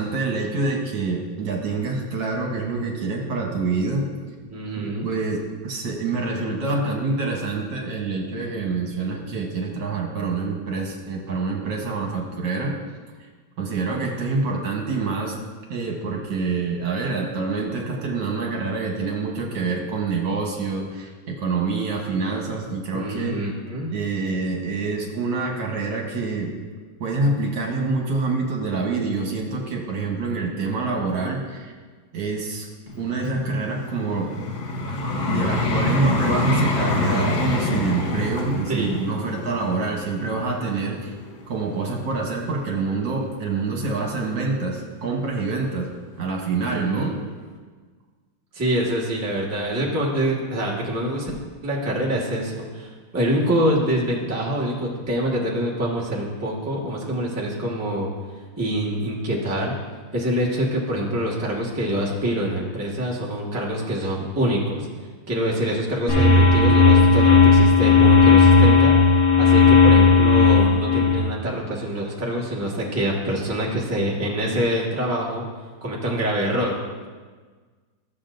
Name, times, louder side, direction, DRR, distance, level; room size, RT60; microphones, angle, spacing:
voice 1, 0.0-4.1 4.8-12.7 13.6-15.4 15.7-23.3 23.9-26.5 27.0-31.7 32.1-32.7 33.0-34.3 35.2-41.1 41.5-45.9 46.2-47.1, right 3 dB, 65° right, 0 dB, 1.8 m, -26 dB
voice 2, 4.4-5.1 22.9-23.9 38.7-39.0 46.6-47.2 48.5-51.3 51.6-58.1 58.6-59.7 60.1-64.9 65.3-68.9 69.4-75.4 75.8-76.8, equal, 10° right, -4 dB, 1.1 m, -25 dB
Vehicle, 32.9-41.9 42.6-42.7, left 2 dB, 55° left, 1.5 m, -26 dB
sound 1, 66.1-71.2, left 4 dB, 40° left, 2.4 m, -14 dB
14.0 x 7.1 x 2.6 m, 1.4 s
omnidirectional pair, 2.2 m